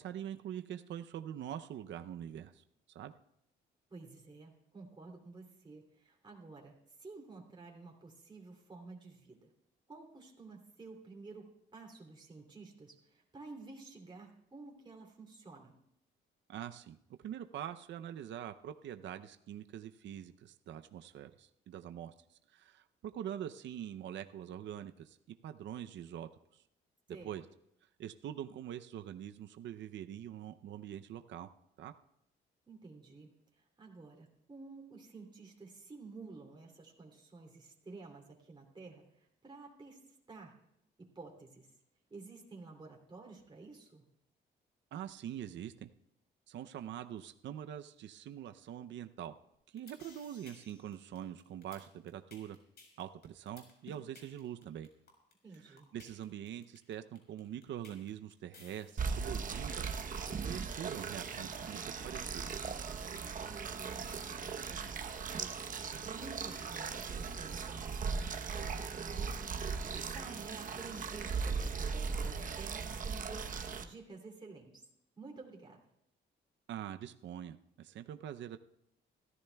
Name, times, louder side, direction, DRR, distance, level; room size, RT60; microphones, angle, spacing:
voice 1, 0.0-3.1 16.5-17.0 17.2-25.2 25.4-26.6 27.2-27.4 28.0-31.5 31.8-31.9 44.9-45.9 46.5-49.3 49.7-52.6 53.0-54.9 55.6-59.9 60.4-62.7 76.7-78.6, right 10 dB, 70° right, 9 dB, 0.6 m, -44 dB
voice 2, 3.9-9.5 9.9-15.7 27.1-27.3 32.7-40.6 41.0-41.7 42.1-44.0 55.4-55.9 63.4-74.8 75.2-75.8, right 3 dB, 25° right, -1 dB, 2.8 m, -52 dB
sound 1, 49.5-64.2, left 4 dB, 55° left, 4.5 m, -58 dB
sound 2, 59.0-73.8, right 5 dB, 40° right, 0.9 m, -38 dB
24.0 x 14.0 x 2.3 m, 0.79 s
cardioid pair, 90°, 20 cm